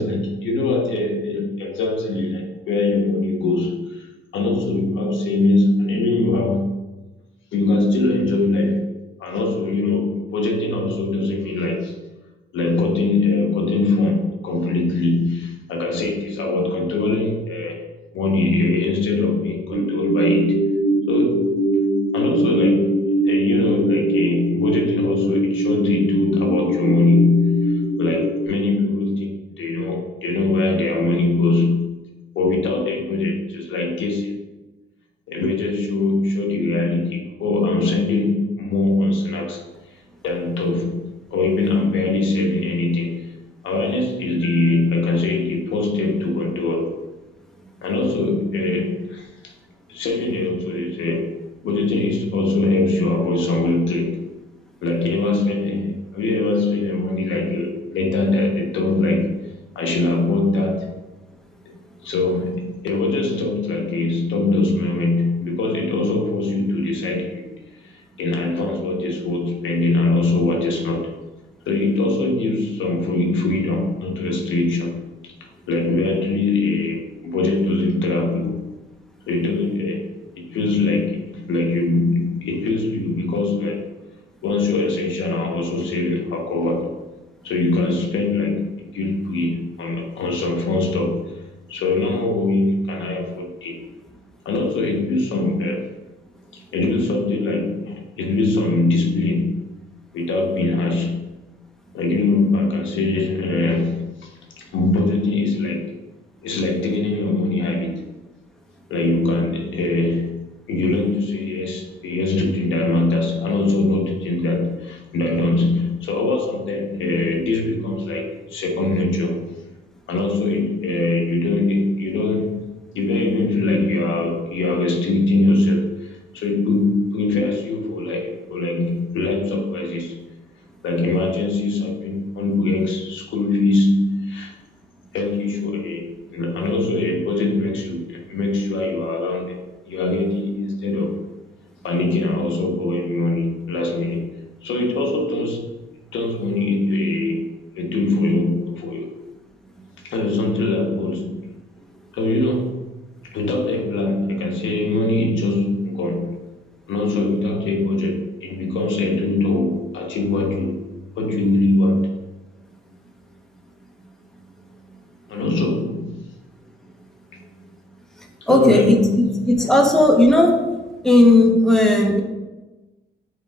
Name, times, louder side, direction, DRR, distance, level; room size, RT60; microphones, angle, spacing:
voice 1, 0.0-4.1 4.3-6.7 7.5-8.9 9.2-11.9 12.5-17.9 18.1-20.7 21.1-21.5 22.1-31.9 32.3-34.3 35.3-39.6 40.2-43.3 43.6-46.9 47.8-49.5 49.9-51.3 51.6-54.2 54.8-59.3 59.7-60.9 62.0-67.5 67.8-67.9 68.2-71.1 71.7-75.0 75.7-78.7 79.3-80.1 80.4-83.8 84.4-86.9 87.4-91.2 91.7-93.8 94.4-95.8 96.7-99.6 100.1-101.3 101.9-105.9 106.4-108.0 108.9-119.4 120.1-122.7 122.9-126.1 126.3-130.3 130.8-134.5 135.1-139.6 139.9-141.3 141.8-144.3 144.6-145.7 146.1-147.5 147.7-149.1 150.0-151.4 152.1-152.8 153.3-156.4 156.9-160.8 161.2-162.1 165.3-166.3 168.4-169.7, left 2 dB, 75° left, 1 dB, 1.2 m, -22 dB
sound 1, 19.7-28.5, right 1 dB, 70° right, 1.9 m, -21 dB
voice 2, 168.5-170.6 171.0-172.2, left 1 dB, ahead, 0 dB, 1.1 m, -15 dB
8.6 x 4.8 x 2.5 m, 1.1 s
cardioid pair, 90°, 20 cm